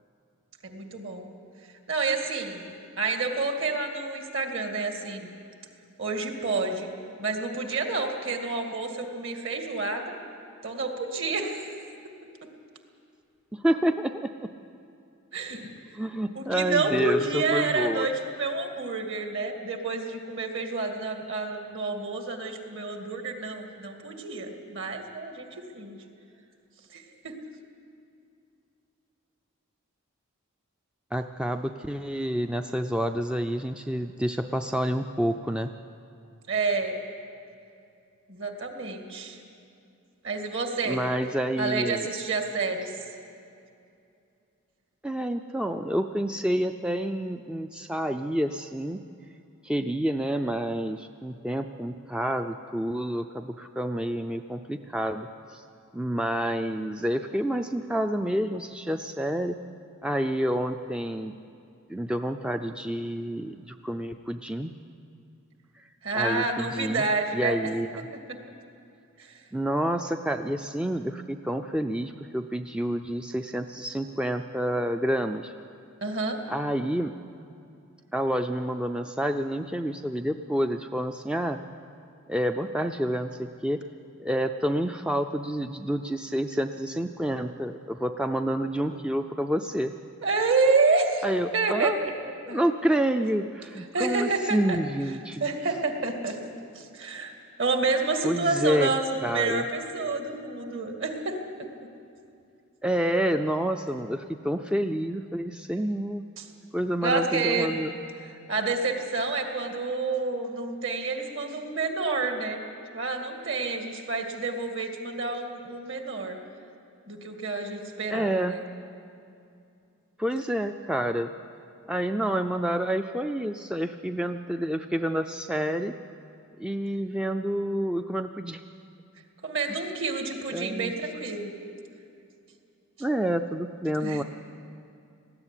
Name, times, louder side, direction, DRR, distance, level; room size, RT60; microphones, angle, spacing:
voice 1, 0.6-1.3 1.9-2.7 3.0-5.3 6.0-6.9 7.2-10.2 10.6-11.7 15.3-15.7 16.3-25.5 25.7-26.0 26.9-27.3 36.5-37.0 38.3-39.4 40.2-41.0 41.6-42.9 66.0-67.6 68.0-68.1 69.3-69.4 76.0-76.4 90.2-91.3 91.5-92.1 92.5-92.6 93.9-94.8 95.4-96.4 96.8-101.4 106.4-106.5 107.0-107.8 108.2-112.6 112.9-116.4 117.1-118.6 129.4-131.5 134.0-134.2, right 3 dB, 55° right, 4 dB, 2.3 m, -29 dB
voice 2, 13.5-14.5 15.9-18.1 31.1-35.7 40.9-42.1 45.0-49.0 49.6-55.6 55.9-59.6 60.0-61.3 61.9-64.7 66.1-67.0 67.3-68.1 69.5-75.5 76.5-77.1 78.1-81.6 82.3-83.8 84.2-89.9 91.2-92.0 92.5-95.4 98.2-98.9 99.2-99.6 102.8-106.2 106.7-107.9 118.1-118.6 120.2-121.3 121.9-125.9 126.6-128.6 130.5-131.0 133.0-134.2, equal, 5° right, 6 dB, 0.4 m, -28 dB
20.0 x 15.0 x 9.9 m, 2.5 s
head